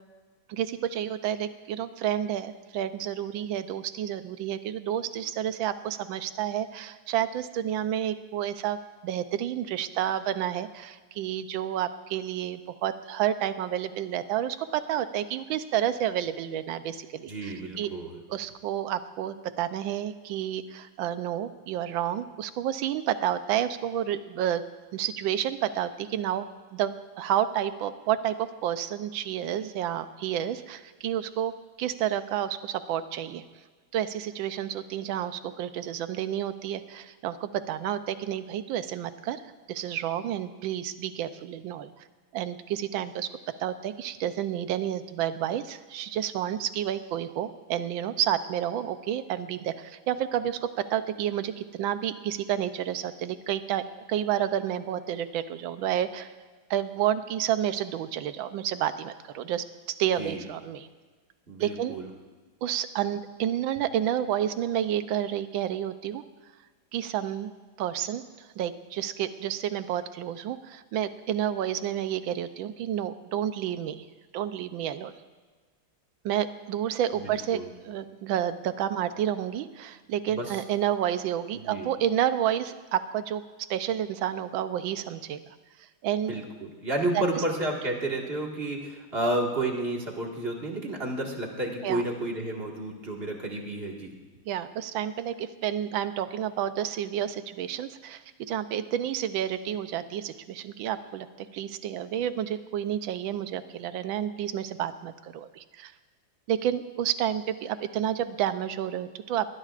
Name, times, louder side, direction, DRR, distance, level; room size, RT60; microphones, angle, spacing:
voice 1, 0.5-17.9 18.3-24.6 24.9-31.5 31.8-33.4 33.9-41.9 42.3-43.3 43.6-53.8 54.1-56.3 56.7-59.7 60.0-60.9 61.6-62.0 62.6-66.2 66.9-67.5 67.8-74.0 74.3-75.1 76.2-85.4 86.0-86.3 87.1-87.4 91.8-92.0 94.5-105.9 106.5-109.5, right 10 dB, 75° right, 11 dB, 1.4 m, -30 dB
voice 2, 17.3-18.2 60.2-60.4 61.5-62.1 77.2-77.7 80.3-80.5 81.6-81.9 86.3-94.1, right 1 dB, 30° right, -1 dB, 2.0 m, -31 dB
22.0 x 20.0 x 2.5 m, 1.4 s
omnidirectional pair, 2.2 m